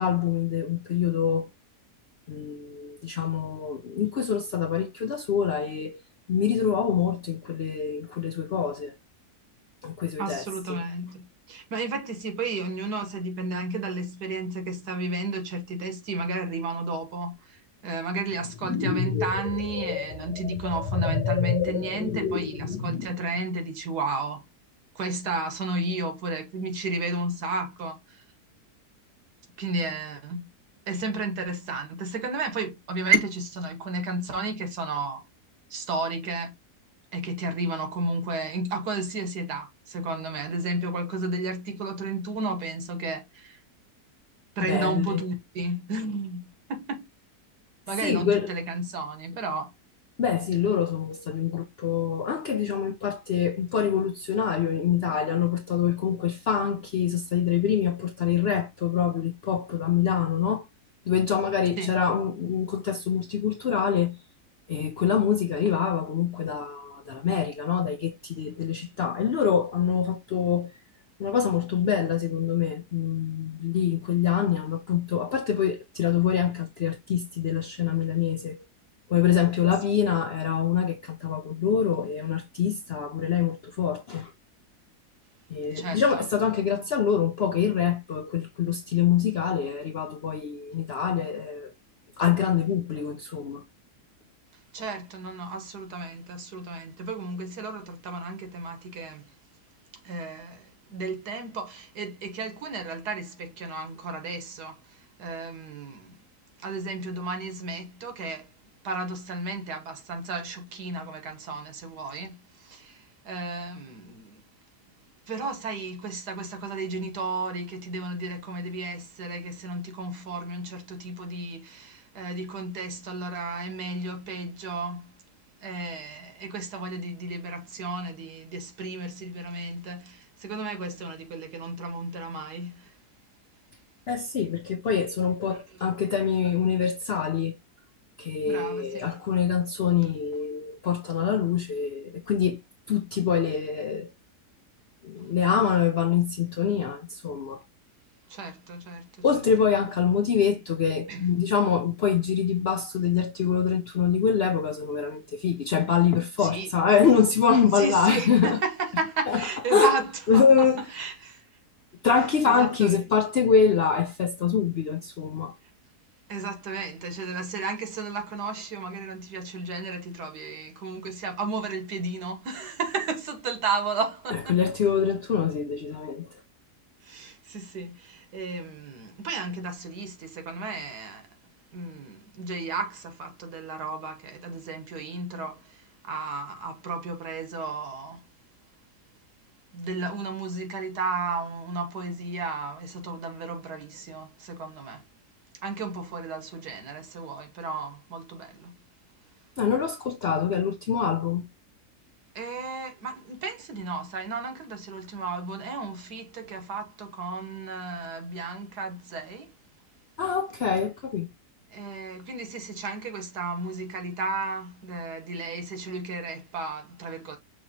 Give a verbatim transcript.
album de un periodo, mhmm, diciamo in cui sono stata parecchio da sola e mi ritrovavo molto in quelle in quelle sue cose, in quei suoi testi. Assolutamente. Ma infatti sì, poi ognuno, se dipende anche dall'esperienza che sta vivendo, certi testi magari arrivano dopo. Eh, magari li ascolti a venti anni e non ti dicono fondamentalmente niente, poi li ascolti a trenta e dici wow, questa sono io, oppure mi ci rivedo un sacco. Quindi è, è sempre interessante. Secondo me poi ovviamente ci sono alcune canzoni che sono storiche e che ti arrivano comunque in- a qualsiasi età, secondo me. Ad esempio qualcosa degli Articolo trentuno penso che prenda un po' Belli. tutti. Magari Sì, non tutte quel le canzoni, però beh sì, loro sono stati un gruppo anche diciamo in parte un po' rivoluzionario in Italia, hanno portato il- comunque il funky, sono stati tra i primi a portare il rap proprio, l'hip hop da Milano, no? Dove già magari sì, c'era un, un contesto multiculturale e quella musica arrivava comunque da- dall'America, no? Dai ghetti de- delle città e loro hanno fatto una cosa molto bella secondo me, mm, lì in quegli anni hanno appunto, a parte poi tirato fuori anche altri artisti della scena milanese come per esempio La sì. Pina era una che cantava con loro e è un'artista, pure lei molto forte. E, diciamo è Certo. stato anche grazie a loro un po' che il rap, quel- quello stile musicale, è arrivato poi in Italia eh, al grande pubblico, insomma. Certo, no, no, assolutamente, assolutamente. Poi comunque se loro trattavano anche tematiche eh, del tempo e, e che alcune in realtà rispecchiano ancora adesso. Ehm, ad esempio Domani smetto, che paradossalmente è abbastanza sciocchina come canzone, se vuoi. Ehm, Però sai, questa, questa cosa dei genitori che ti devono dire come devi essere, che se non ti conformi a un certo tipo di, eh, di contesto allora è meglio o peggio, eh, e questa voglia di, di liberazione, di, di esprimersi liberamente, secondo me questa è una di quelle che non tramonterà mai. Eh sì, perché poi sono un po' anche temi universali Brava, che sì. alcune canzoni portano alla luce e quindi tutti poi le, le amano e vanno in sintonia, insomma. Certo, certo, Oltre poi certo. anche al motivetto che, diciamo, poi i giri di basso degli articolo trentuno di quell'epoca sono veramente fighi, cioè balli per Sì, forza, eh, non si può non sì, ballare. sì. Esatto. Tranchi Funky, se Esattamente. parte quella è festa subito, insomma. Esattamente, cioè della serie, anche se non la conosci o magari non ti piace il genere, ti trovi comunque sia a muovere il piedino sotto il tavolo. Eh, con gli articolo trentuno sì, decisamente. Sì, sì. Ehm, poi anche da solisti, secondo me, mm, J-Ax ha fatto della roba che, ad esempio, Intro ha, ha proprio preso della- una musicalità, una poesia, è stato davvero bravissimo, secondo me. Anche un po' fuori dal suo genere, se vuoi, però molto bello. No, non l'ho ascoltato, che è l'ultimo album. E- ma penso di no, sai, no, non credo sia l'ultimo album, è un feat che ha fatto con eh, Bianca Zey. Ah, ok, ho capito. E quindi sì, sì, c'è anche questa musicalità de- di lei, se c'è lui che rappa, tra virgolette.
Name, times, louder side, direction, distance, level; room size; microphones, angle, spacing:
voice 1, 0.0-1.5 2.3-6.0 6.3-8.9 9.8-10.8 44.6-45.2 48.0-48.5 50.2-60.6 61.1-64.2 64.7-70.7 71.2-78.6 79.1-84.3 85.5-91.7 92.2-93.6 134.1-137.6 138.2-142.6 142.9-144.1 145.0-147.6 149.2-158.6 159.3-159.4 159.7-160.0 160.3-160.9 162.0-165.5 174.3-176.3 199.6-201.4 210.2-211.3, left 8 dB, 65° left, 0.6 m, -25 dB
voice 2, 10.2-24.4 25.0-28.2 29.6-30.5 30.9-35.2 35.7-36.5 37.1-43.6 44.6-47.1 47.9-49.7 61.8-61.9 85.7-86.3 94.7-99.3 100.0-106.2 106.6-108.5 108.8-114.4 115.3-125.1 125.6-132.9 138.5-139.2 148.3-149.3 151.1-151.3 156.4-156.7 157.8-161.4 162.5-163.0 166.3-174.6 177.0-181.2 181.7-188.2 189.7-195.0 195.6-198.7 202.4-209.5 211.7-217.4, right 3 dB, 75° right, 1.6 m, -33 dB
sound 1, 18.4-23.2, left 6 dB, 90° left, 1.3 m, -29 dB
5.9 x 2.9 x 2.7 m
omnidirectional pair, 1.7 m